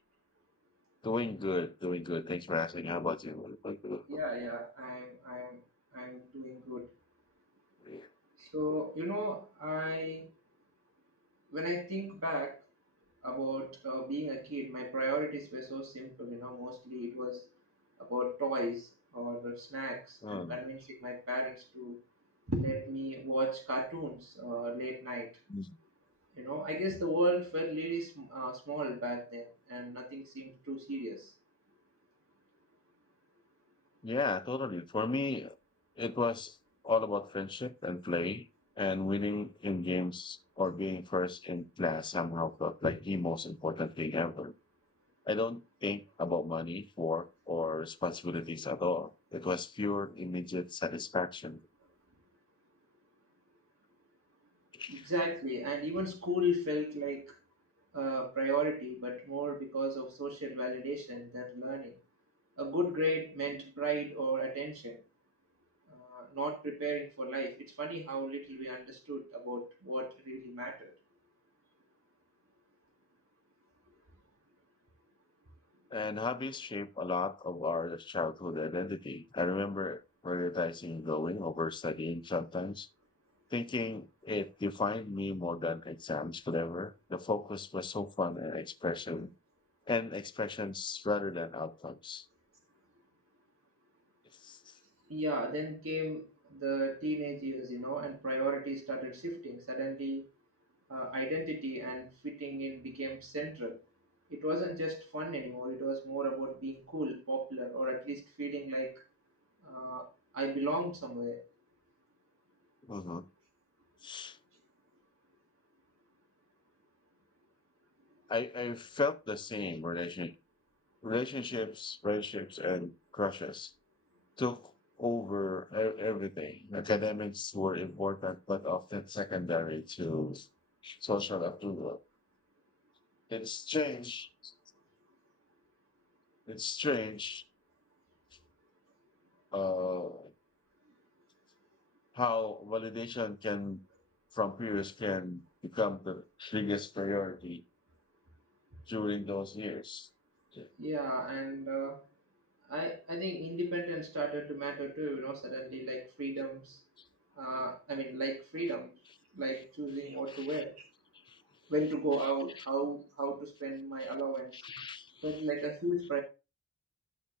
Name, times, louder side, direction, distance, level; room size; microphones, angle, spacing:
voice 1, 1.0-4.2 7.8-8.1 20.2-20.6 25.5-25.8 34.0-35.5 36.0-36.6 36.8-38.5 38.8-44.5 45.3-51.6 54.7-55.1 75.9-82.9 83.5-89.3 89.9-92.2 94.4-94.7 112.9-113.2 114.0-114.4 118.3-120.3 121.0-123.7 124.4-124.7 125.0-130.5 130.8-132.0 133.3-134.5 136.5-137.4 139.5-140.3 142.1-143.8 144.3-147.6 148.9-150.1 150.5-150.7 160.3-160.6 161.3-161.4 162.6-162.7 164.0-164.1 164.5-165.4, left 3 dB, 20° left, 0.4 m, -35 dB
voice 2, 4.1-5.6 5.9-6.9 8.4-10.3 11.5-12.6 13.2-17.4 18.0-22.0 22.5-25.3 26.3-31.3 54.9-57.4 57.9-61.9 62.6-65.0 65.9-70.9 95.1-96.2 96.5-100.2 100.9-103.8 104.3-109.0 109.6-110.1 110.3-111.4 150.8-152.0 152.7-156.8 157.4-158.9 159.3-160.8 161.7-164.5 165.2-166.2, right 1 dB, 60° right, 1.8 m, -35 dB
12.5 x 7.0 x 2.6 m
head